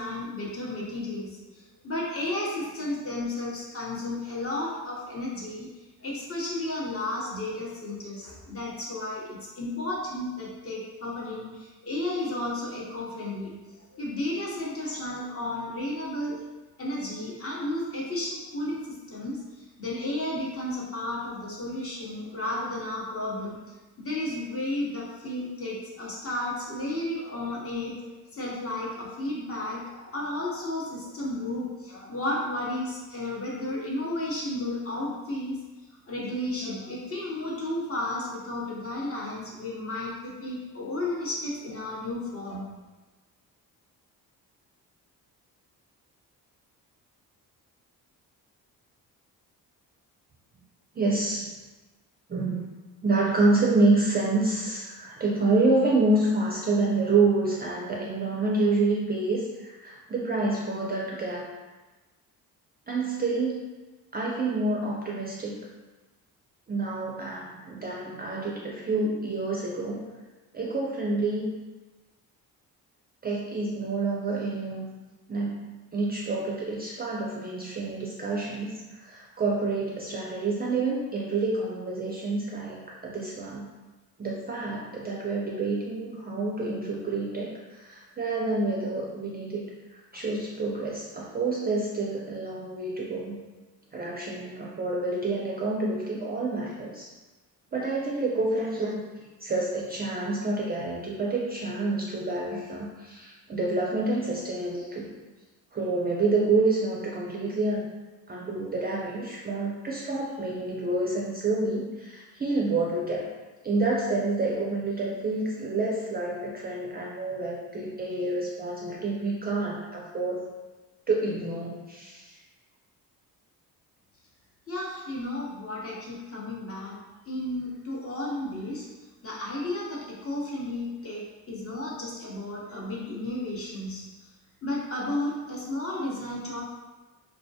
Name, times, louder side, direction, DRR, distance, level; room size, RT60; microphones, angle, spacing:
voice 1, 0.0-5.7 6.0-16.4 16.8-23.6 24.0-28.0 28.3-35.6 36.1-42.7 124.7-127.0 127.3-128.9 129.2-134.1 134.6-136.6, left 1 dB, 35° left, -4 dB, 0.8 m, -33 dB
voice 2, 50.9-51.5 52.3-52.7 53.0-61.5 62.9-63.6 64.1-65.7 66.7-70.0 70.5-71.5 73.2-74.9 75.3-75.6 75.9-83.7 84.2-93.4 93.9-97.1 97.7-105.1 105.7-107.8 108.3-113.3 113.6-120.5 121.1-122.4, right 3 dB, 25° right, -3 dB, 0.4 m, -28 dB
2.3 x 2.1 x 2.6 m, 1.2 s
supercardioid pair, 60°, 40 cm